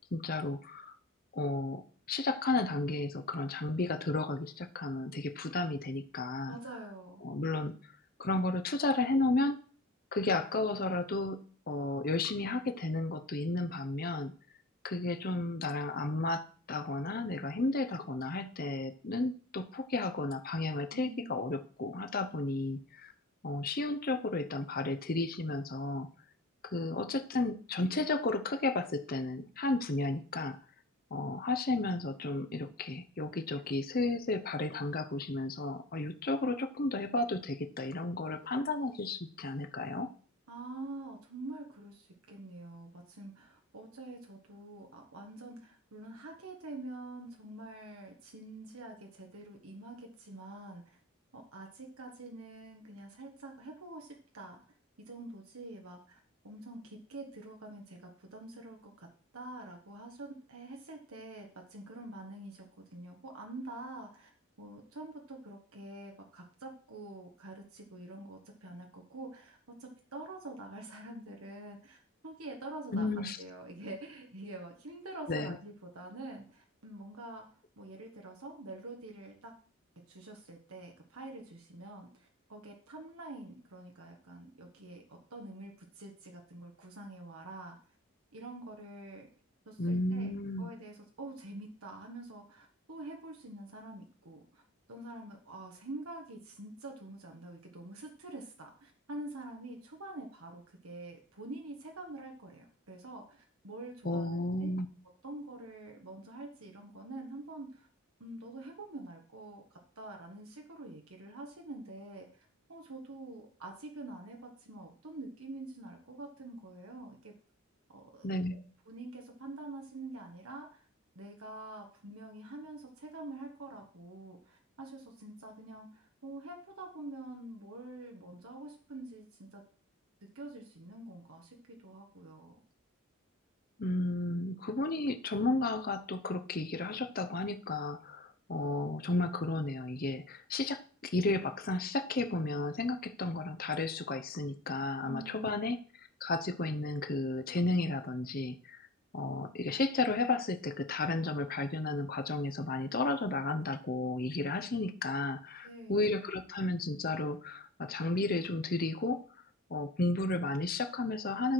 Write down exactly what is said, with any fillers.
진짜로 어 시작하는 단계에서 그런 장비가 들어가기 시작하면 되게 부담이 되니까 맞아요. 어 물론 그런 거를 투자를 해 놓으면 그게 아까워서라도 어 열심히 하게 되는 것도 있는 반면 그게 좀 나랑 안 맞다거나 내가 힘들다거나 할 때는 또 포기하거나 방향을 틀기가 어렵고 하다 보니 어 쉬운 쪽으로 일단 발을 들이시면서 그 어쨌든 전체적으로 크게 봤을 때는 한 분야니까 어 하시면서 좀 이렇게 여기저기 슬슬 발을 담가 보시면서 '아 요쪽으로 쪼끔 더 해 봐도 되겠다.' 이런 거를 판단하실 수 있지 않을까요? 아 정말 그럴 수 있겠네요. 마침 어제 저도 아 완전 물론 하게 되면 정말 진지하게 제대로 임하겠지만 어 아직까지는 그냥 '살짝 해 보고 싶다.' 이 정도지 막 엄청 깊게 들어가면 제가 '부담스러울 것 같다.'라고 하셨 해 했을 때 마침 그런 반응이셨거든요. "어 안다. 뭐 처음부터 그렇게 막 각 잡고 가르치고 이런 거 어차피 안 할 거고 어차피 떨어져 나갈 사람들은 초기에 떨어져 음. 나간대요." 이게 이게 막 네. 힘들어서라기보다는 음 뭔가 뭐 예를 들어서 멜로디를 딱 이렇게 주셨을 때 그 파일을 주시면 거기에 탑라인 그러니까 약간 "여기에 어떤 음을 붙일지 같은 걸 구상해 와라." 이런 거를 줬을 때 그거에 음. 대해서 "어 재밌다." 하면서 또 해 볼 수 있는 사람이 있고 어떤 사람은 "아 생각이 진짜 도무지 안 나고 이게 너무 스트레스다." 하는 사람이 초반에 바로 그게 본인이 체감을 할 거래요. 그래서 뭘 좋아할지 어. 어떤 거를 먼저 할지 이런 거는 한번 음 "너도 해 보면 알 것 같다."라는 식으로 얘기를 하시는데 어 저도 아직은 안 해 봤지만 어떤 느낌인지는 알 것 같은 거예요. 이게 어 네. 본인께서 판단하시는 게 아니라 내가 분명히 하면서 체감을 할 거라고 하셔서 진짜 그냥 어 해 보다 보면 뭘 먼저 하고 싶은지 진짜 느껴질 수 있는 건가 싶기도 하고요. 음. 그분이 전문가가 또 그렇게 얘기를 하셨다고 하니까 어 정말 그러네요. 이게 시작 일을 막상 시작해 보면 생각했던 거랑 다를 수가 있으니까 아마 음. 초반에 가지고 있는 그 재능이라든지 어 이게 실제로 해 봤을 때 그 다른 점을 발견하는 과정에서 많이 떨어져 나간다고 얘기를 하시니까 네. 오히려 그렇다면 진짜로 아 장비를 좀 들이고 어 공부를 많이 시작하면서 하는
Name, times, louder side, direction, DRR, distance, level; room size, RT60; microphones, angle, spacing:
voice 1, 0.1-0.9 1.3-1.8 2.1-6.6 7.2-7.7 8.2-9.6 10.1-14.3 14.8-23.1 23.4-26.1 26.6-30.6 31.1-40.1 72.9-73.4 75.3-75.6 89.8-90.7 104.0-104.9 118.2-118.6 133.8-145.8 146.2-148.9 149.1-159.2 159.7-161.5, left 2 dB, 45° left, 9 dB, 0.8 m, -33 dB
voice 2, 6.5-7.2 20.9-21.3 40.5-51.0 51.3-54.6 55.1-56.2 56.4-59.1 59.3-64.3 64.6-72.0 72.2-77.5 77.8-79.5 80.1-87.8 88.3-89.3 89.6-90.3 90.6-94.6 94.9-104.7 105.2-107.9 108.2-117.3 117.9-118.6 118.9-120.8 121.1-129.6 130.2-132.6 145.0-145.6 155.6-156.1, right 2 dB, 85° right, 2 dB, 1.6 m, -46 dB
12.0 x 4.8 x 6.0 m, 0.44 s
head